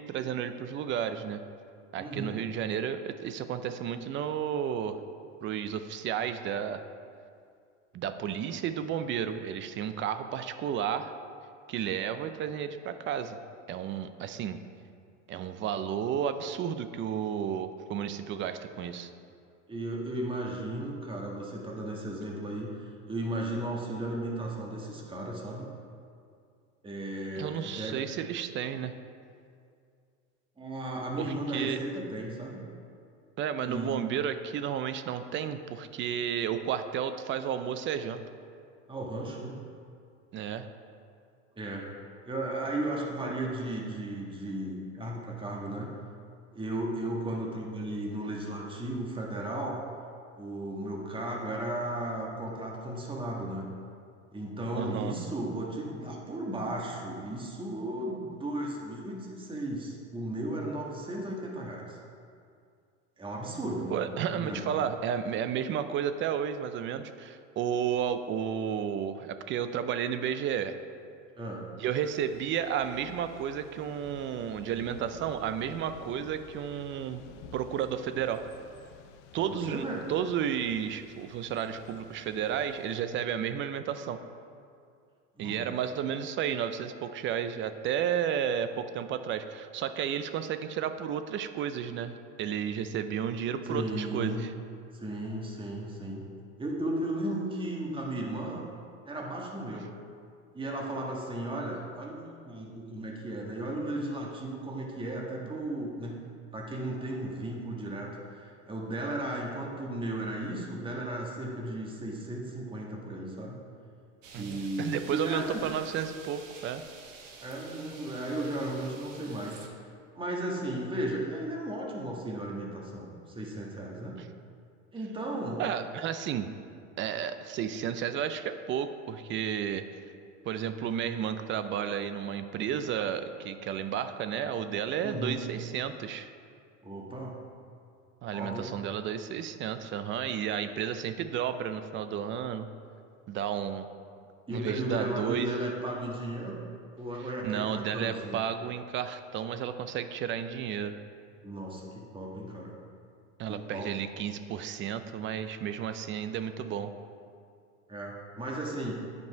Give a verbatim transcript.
trazendo ele pros lugares, né? Aqui no Rio de Janeiro, isso acontece muito no, pros oficiais da, da polícia e do bombeiro. Eles têm um carro particular que levam e trazem eles pra casa. É um, assim, é um valor absurdo que o, que o município gasta com isso. E eu, eu imagino, cara, você tá dando esse exemplo aí, eu imagino o auxílio alimentação desses caras, sabe? É, Eu não sei se deve, eles têm, né? a, a minha irmã na Porque Receita tem, sabe? É, mas no bombeiro E aqui normalmente não tem, porque o quartel faz o almoço e a janta, ao rancho, né? é. Eu, aí eu acho que varia de, de, de cargo para cargo, né? Eu, eu, quando trabalhei no Legislativo Federal, o meu cargo era contrato condicionado, né? Então, Aham. isso, vou te dar por baixo, isso dois mil e dezesseis. O meu era novecentos e oitenta reais. É um Pô, absurdo, vou te né? falar, é a, é a mesma coisa até hoje, mais ou menos. O, o, é porque eu trabalhei no I B G E. E eu Ah, recebia a mesma coisa que um de alimentação, a mesma coisa que um procurador federal. Todos, você os- vê. todos os funcionários públicos federais, eles recebem a mesma alimentação. E era mais ou menos isso aí, novecentos e poucos reais até pouco tempo atrás. Só que aí eles conseguem tirar por outras coisas, né? Eles recebiam dinheiro por outras coisas. Sim, sim, sim, sim. Eu, eu, eu lembro que o da minha irmã era abaixo do meu. E ela falava assim, olha, olha o meu como é que é, né? E olha o legislativo como é que é, até pro, né? Para quem não tem um vínculo direto. É, o dela era, enquanto o meu era isso, o dela era cerca de seiscentos e cinquenta por aí, sabe? E, Depois e aumentou para era, novecentos e pouco, né? é, não- aí eu realmente não sei mais. Mas assim, veja, ainda é um ótimo auxílio alimentação, seiscentos reais, né? Então, Ah, assim, é, seiscentos reais eu acho que é pouco, porque, por exemplo, minha irmã que trabalha aí numa empresa que, que ela embarca, né? O dela é dois mil e uhum, seiscentos. opa, A alimentação dela é olha, dois mil e seiscentos, aham, e a empresa sempre dobra no final do ano, dá um, e em o, vez de e o dar dela, e o dois, dela é pago em dinheiro ou ou é aquele não, o dela é cartãozinho? pago em cartão, mas ela consegue tirar em dinheiro. Nossa, que top, hein, cara? Ela Que perde ali top. quinze por cento, mas mesmo assim ainda é muito bom. É, mas assim,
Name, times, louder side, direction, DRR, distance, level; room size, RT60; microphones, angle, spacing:
voice 1, 0.0-1.4 1.9-5.0 5.4-6.8 7.9-11.1 11.7-13.4 13.7-14.6 15.3-19.1 27.3-28.9 31.2-31.8 33.4-38.2 40.3-40.7 54.7-55.2 63.9-70.7 71.8-77.2 77.5-78.4 79.3-84.2 85.4-94.5 114.3-116.8 124.2-124.3 125.6-126.5 127.0-129.8 130.4-136.3 138.2-142.7 143.3-143.9 144.5-145.6 147.4-151.0 153.4-156.9, right 8 dB, 30° right, 10 dB, 0.4 m, -32 dB
voice 2, 2.0-2.4 19.7-25.7 26.8-28.0 30.6-32.6 33.7-33.9 38.9-39.6 41.6-41.9 42.3-45.9 46.5-49.8 50.4-53.7 54.3-62.0 63.2-64.0 64.3-64.7 71.4-71.6 79.4-80.0 85.4-85.6 93.7-94.4 94.9-96.2 96.6-98.6 99.0-99.9 100.5-106.1 106.5-113.6 114.3-115.6 117.4-119.6 120.1-124.2 124.9-125.6 135.0-135.5 136.8-137.4 138.3-138.7 144.5-146.6 147.0-148.4 151.4-152.7 153.5-153.9 157.9-159.0, right 1 dB, 15° right, -2 dB, 1.5 m, -35 dB
Thunder / Rain, 71.9-83.0, left 6 dB, 65° left, 0.8 m, -53 dB
sound 1, 114.2-119.7, right 4 dB, 90° right, 1.2 m, -49 dB
9.3 x 5.4 x 4.6 m, 2.3 s
hypercardioid pair, 100°, 37 cm